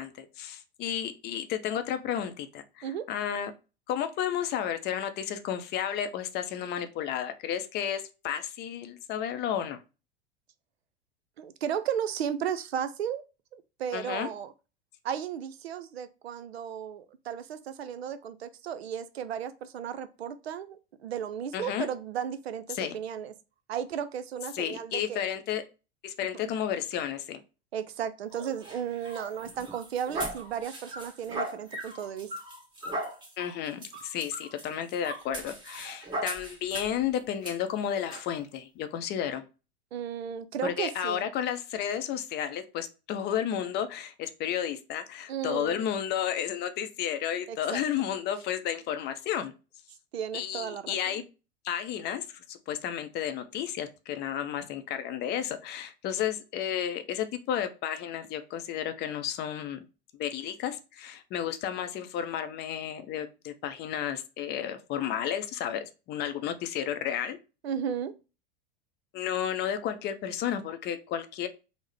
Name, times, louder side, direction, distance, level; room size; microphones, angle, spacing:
voice 1, 0.0-3.5 3.9-9.8 13.9-14.3 21.5-21.9 22.7-23.0 24.5-25.6 26.0-27.4 33.4-39.4 40.6-49.5 50.3-51.2 51.6-59.8 60.2-67.4 69.1-71.5, left 9 dB, 35° left, 0.5 m, -32 dB
voice 2, 11.4-13.2 13.5-14.5 15.0-23.3 23.7-25.2 26.3-26.5 27.7-32.3 39.9-41.3 45.3-45.8 47.5-47.8 50.1-51.2 67.6-68.1, right 8 dB, 85° right, 0.5 m, -34 dB
sound 1, 28.3-37.0 37.4-37.6 38.1-38.3, right 1 dB, 15° right, 1.3 m, -38 dB
3.5 x 2.0 x 3.1 m
hypercardioid pair, 90°, 31 cm